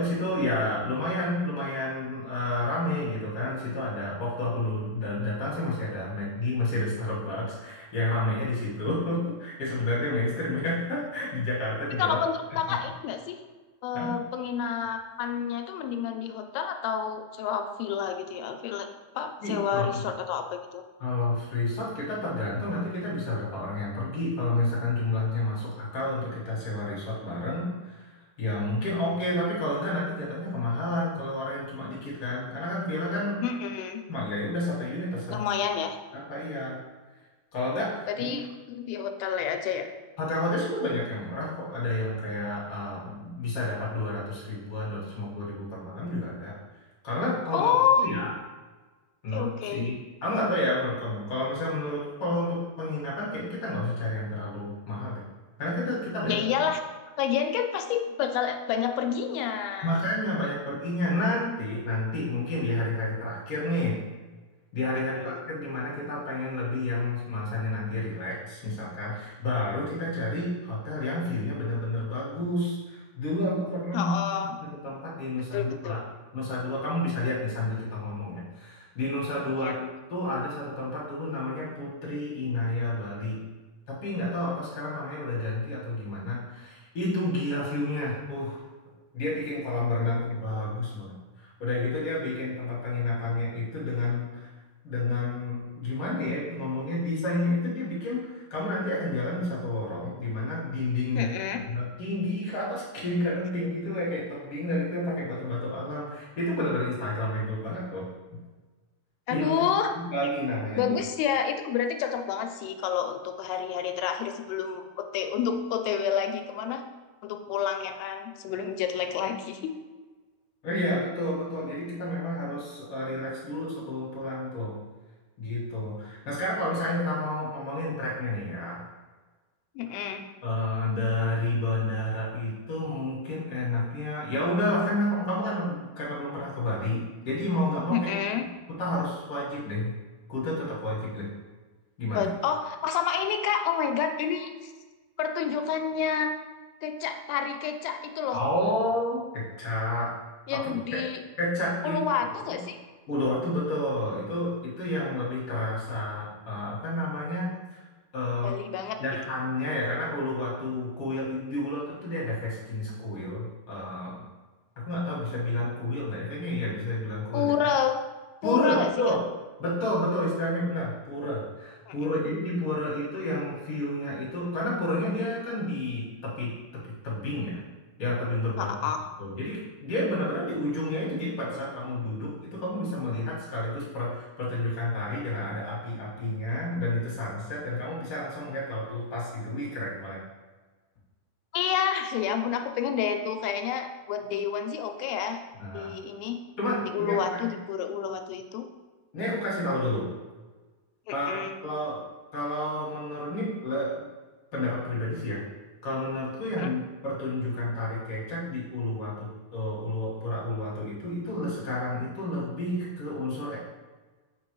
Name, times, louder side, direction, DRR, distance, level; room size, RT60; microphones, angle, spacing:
voice 1, 0.0-12.2 13.9-14.1 19.4-20.0 21.0-28.1 28.4-33.4 34.1-35.4 36.1-36.8 37.5-38.4 40.2-46.5 47.0-48.3 49.2-55.2 55.6-56.4 59.8-64.0 64.7-76.0 76.3-83.4 83.9-88.6 89.1-91.1 91.4-94.5 94.8-101.3 101.7-108.4 109.3-109.7 109.9-110.9 120.6-124.8 125.4-128.8 130.4-138.1 138.7-139.9 140.3-141.3 142.0-142.3 148.3-150.1 150.5-150.6 151.0-151.1 151.4-152.0 152.4-152.6 153.1-157.8 158.1-158.6 159.0-164.2 164.8-167.5 168.4-169.2 169.6-177.6 178.0-178.7 179.2-190.2 195.6-195.9 196.6-197.4 199.1-200.1 201.1-202.0 202.3-203.9 204.5-205.4 205.8-213.6, left 2 dB, 55° left, -6 dB, 1.8 m, -30 dB
voice 2, 12.0-13.4 13.8-18.9 19.1-20.8 33.4-34.0 35.3-36.0 38.1-39.9 47.5-48.1 49.3-49.9 56.3-56.9 57.2-60.0 65.1-65.4 73.9-74.6 75.3-76.0 79.6-79.8 90.5-90.6 101.2-101.6 109.3-110.0 110.8-116.8 117.2-119.7 129.8-130.2 137.9-138.4 142.1-144.7 145.2-146.3 146.8-148.4 150.5-151.2 151.8-152.8 158.4-159.0 167.3-168.0 168.4-169.2 171.9-172.1 178.6-179.1 191.5-195.4 195.7-196.4 196.9-198.7 201.1-201.6 206.6-206.7, left 8 dB, 80° left, 7 dB, 2.6 m, -29 dB
7.3 x 5.2 x 3.1 m, 1.3 s
omnidirectional pair, 4.8 m